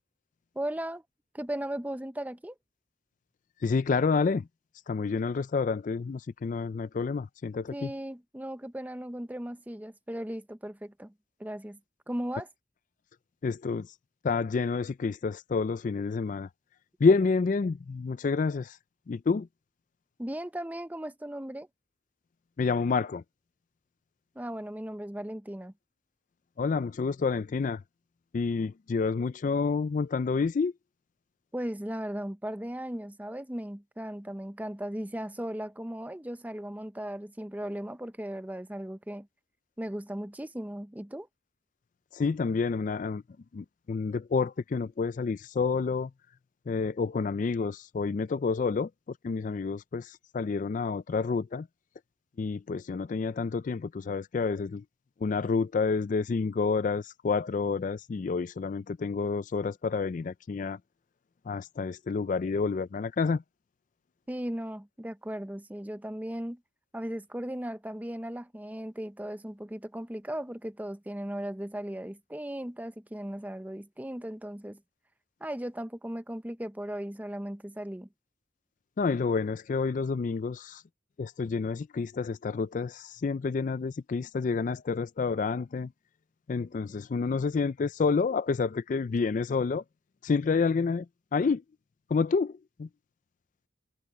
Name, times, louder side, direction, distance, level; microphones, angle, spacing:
voice 1, 0.5-1.0 1.3-2.6 7.7-11.1 11.4-11.8 12.1-12.5 20.2-21.7 24.4-25.7 31.5-39.3 39.8-41.3 64.3-66.6 66.9-74.8 75.4-78.1, right 1 dB, 10° right, 0.6 m, -37 dB
voice 2, 3.6-4.5 4.9-7.9 13.4-13.9 14.2-16.5 17.0-18.8 19.1-19.5 22.6-23.2 26.6-27.8 28.3-30.7 42.1-43.2 43.5-46.1 46.7-51.7 52.4-54.8 55.2-60.8 61.5-63.4 79.0-80.8 81.2-85.9 86.5-89.8 90.2-91.6 92.1-92.9, left 4 dB, 40° left, 0.3 m, -29 dB
head